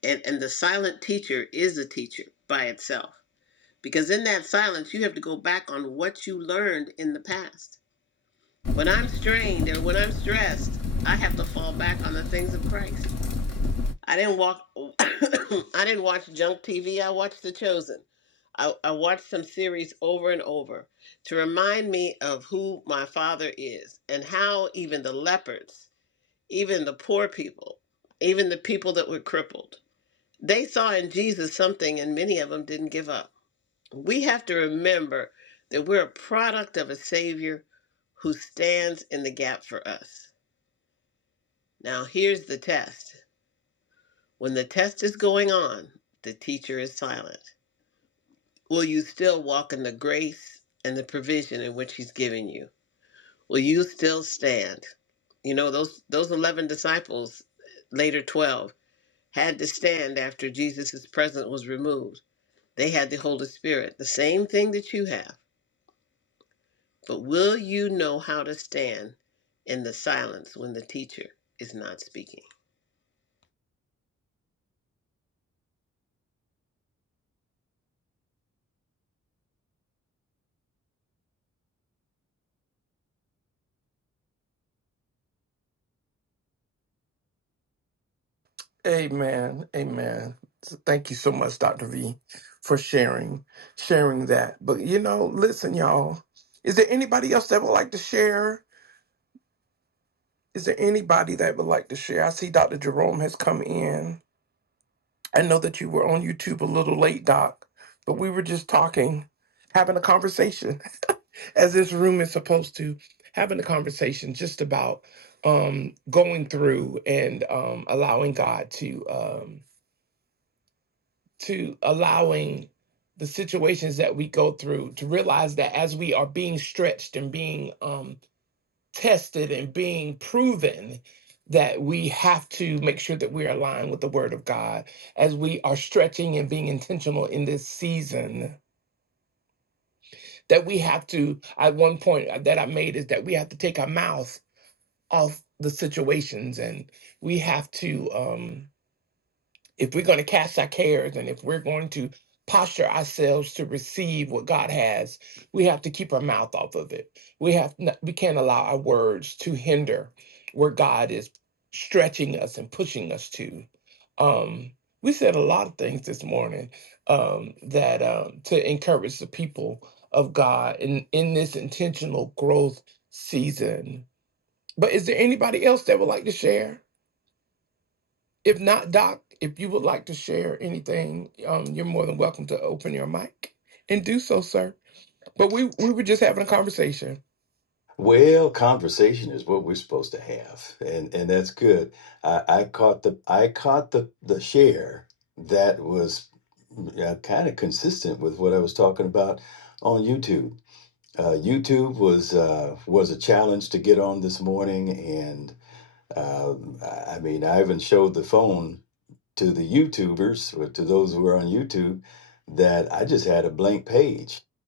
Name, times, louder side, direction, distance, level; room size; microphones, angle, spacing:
voice 1, 0.0-2.2 2.5-3.1 3.8-7.7 8.7-10.7 11.0-13.0 14.1-18.0 18.6-25.6 26.5-27.7 28.2-29.6 30.4-33.3 33.9-37.6 38.2-40.3 41.8-43.1 44.4-45.9 46.2-47.4 48.7-50.6 50.8-52.7 53.5-54.9 55.4-58.7 59.3-62.2 62.8-65.3 67.1-69.1 69.7-71.3 71.6-72.2, left 6 dB, 40° left, 0.7 m, -26 dB
sound 1, 8.6-13.9, left 3 dB, 60° left, 1.1 m, -27 dB
voice 2, 88.8-90.3 90.6-96.2 96.6-98.6 100.5-104.2 105.3-107.5 107.8-109.2 109.7-110.9 111.3-112.9 113.3-119.6 121.4-122.7 123.2-128.1 128.9-131.0 131.5-138.5 140.1-144.4 145.1-146.8 147.2-148.6 149.8-152.1 152.5-157.0 157.4-160.1 160.5-161.3 161.7-163.6 164.2-164.7 165.0-169.8 170.1-172.8 173.1-174.0 174.8-176.8 178.4-183.3 183.9-184.7 185.4-187.2, right 5 dB, 35° right, 0.5 m, -23 dB
voice 3, 188.0-195.0 195.4-196.2 196.7-200.6 201.1-205.8 206.1-208.8 209.4-212.2 212.5-214.4, left 6 dB, 90° left, 1.1 m, -21 dB
5.9 x 2.1 x 4.1 m
wide cardioid pair, 135°, 29 cm